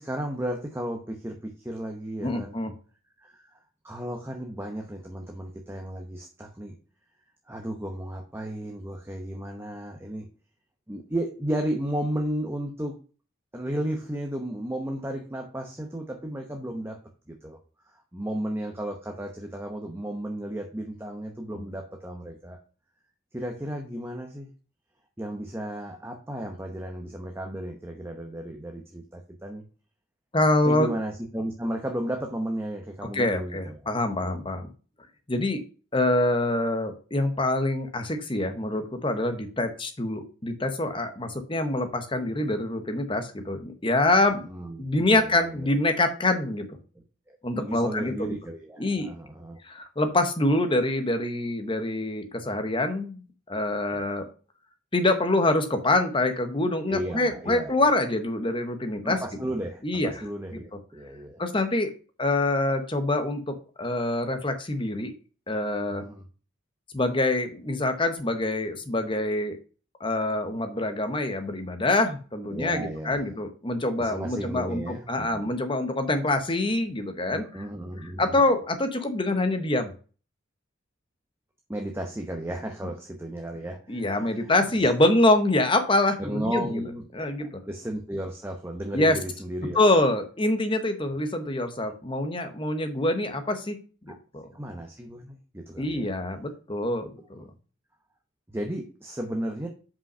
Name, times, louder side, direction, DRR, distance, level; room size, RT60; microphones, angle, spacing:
voice 1, 0.0-2.6 3.2-3.6 3.8-6.8 7.5-10.3 10.9-13.0 13.5-17.0 17.3-17.6 17.9-22.6 23.3-24.5 25.2-29.6 30.6-33.9 34.2-34.4 44.3-44.8 45.1-45.8 46.9-49.6 53.9-54.1 56.9-57.7 59.0-61.4 65.9-66.3 72.5-73.4 73.6-75.5 77.3-78.4 81.7-84.9 86.2-89.8 94.1-94.2 94.5-96.1 97.4-97.5 98.5-99.7, right 1 dB, 10° right, 3 dB, 0.8 m, -34 dB
voice 2, 2.2-2.7 21.5-21.6 30.3-30.9 33.1-34.7 35.3-35.6 35.9-44.5 44.8-46.7 47.4-48.3 48.8-49.1 49.6-54.2 54.9-59.2 59.8-60.2 60.5-60.6 61.4-61.9 62.2-65.1 65.5-66.0 66.9-69.6 70.0-77.5 78.2-79.9 83.9-86.8 87.1-87.6 88.9-89.2 89.7-93.8 94.1-94.5 95.8-97.4, left 2 dB, 25° left, 7 dB, 1.0 m, -25 dB
5.8 x 5.3 x 5.5 m, 0.37 s
head